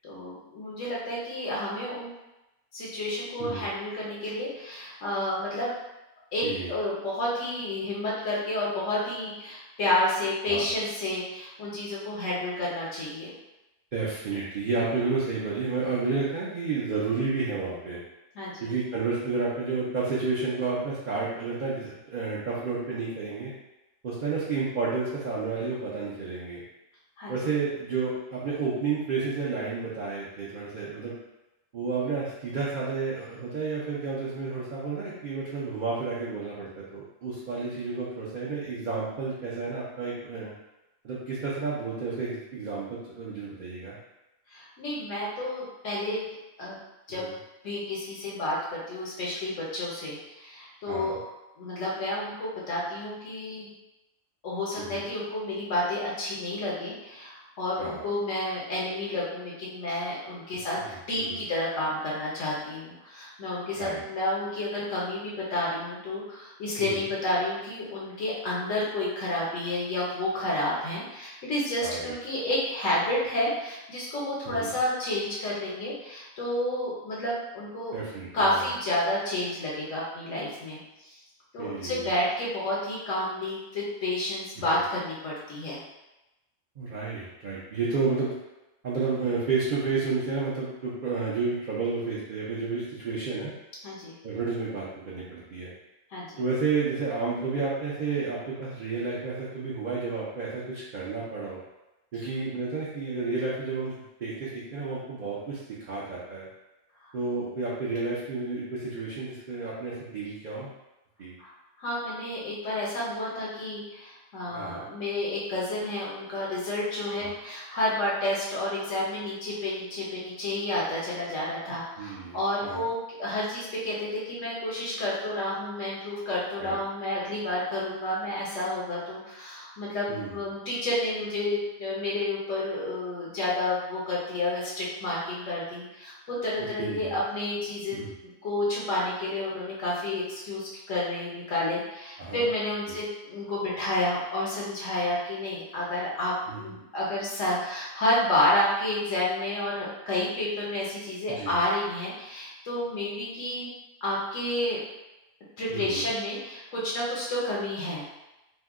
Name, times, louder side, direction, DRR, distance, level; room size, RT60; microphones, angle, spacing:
voice 1, 0.0-2.1 2.7-5.7 6.3-13.3 18.3-18.6 27.2-27.3 44.5-46.3 46.6-46.8 47.1-47.3 47.6-51.2 51.6-53.7 54.4-60.8 61.1-78.0 78.3-80.8 81.1-81.2 81.5-85.8 93.8-94.1 96.1-96.4 107.0-107.1 111.4-111.5 111.8-153.7 154.0-154.8 155.6-158.1, left 1 dB, 70° left, -5 dB, 1.1 m, -30 dB
voice 2, 13.9-18.0 18.6-23.5 24.0-26.6 27.3-31.1 31.7-40.5 41.0-44.0 47.1-47.3 50.9-51.2 54.8-55.0 57.8-58.1 60.8-61.4 63.8-64.0 66.8-67.0 71.8-72.1 74.5-74.7 77.9-78.7 81.6-82.1 84.6-84.7 86.8-88.3 88.8-93.5 94.2-95.7 96.4-101.6 102.1-106.5 107.1-110.7 111.2-111.4 114.5-114.8 117.2-117.3 122.0-122.8 126.6-126.8 130.1-130.4 136.8-137.2 137.9-138.1 142.2-142.5 142.9-143.0 146.5-146.7 151.3-151.6 155.7-156.0, right 4 dB, 50° right, -7 dB, 0.6 m, -31 dB
2.8 x 2.2 x 3.5 m, 0.98 s
omnidirectional pair, 1.4 m